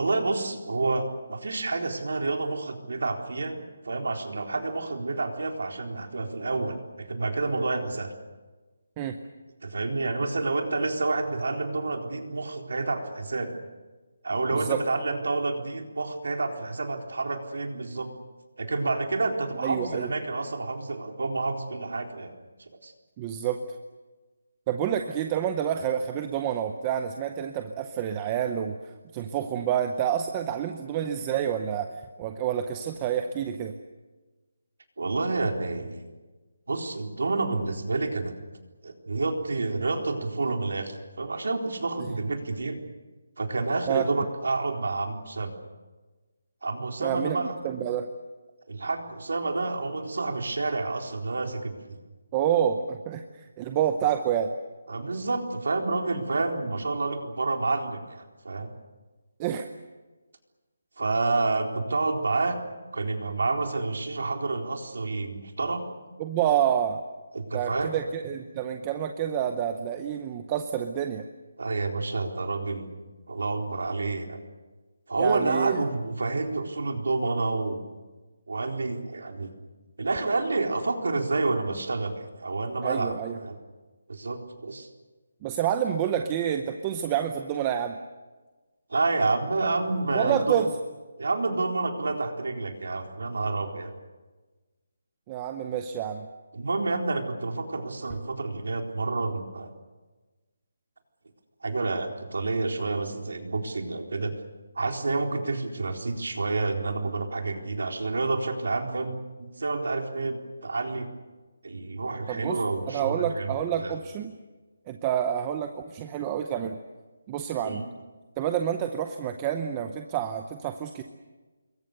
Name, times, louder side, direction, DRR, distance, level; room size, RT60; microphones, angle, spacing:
voice 1, 0.0-3.6 3.8-8.1 9.6-13.5 14.2-18.1 18.6-22.3 22.8-22.9 35.0-36.0 36.7-38.3 38.8-42.8 43.4-45.5 46.6-47.5 48.7-52.0 54.9-58.7 61.0-62.6 62.9-65.9 67.3-68.0 71.6-72.9 73.3-74.4 75.1-77.8 78.5-79.5 80.0-83.1 83.4-83.6 84.1-84.9 88.9-90.6 91.2-93.9 96.5-99.7 101.6-104.3 104.7-111.1 111.6-113.9 117.6-117.8, right 3 dB, 70° right, 3 dB, 4.1 m, -29 dB
voice 2, 14.5-14.8 19.6-20.1 23.2-23.6 24.7-28.8 29.1-31.9 32.2-33.7 43.9-44.1 47.0-48.1 52.3-54.5 59.4-59.7 66.2-67.0 67.5-71.3 75.2-75.8 82.8-83.4 85.4-88.0 90.1-90.7 95.3-96.3 112.3-112.6 112.9-114.3 114.9-116.8 117.3-117.8 118.4-121.0, right 9 dB, 15° right, 7 dB, 0.8 m, -28 dB
27.5 x 22.5 x 6.8 m, 1.2 s
hypercardioid pair, 175°, 0 cm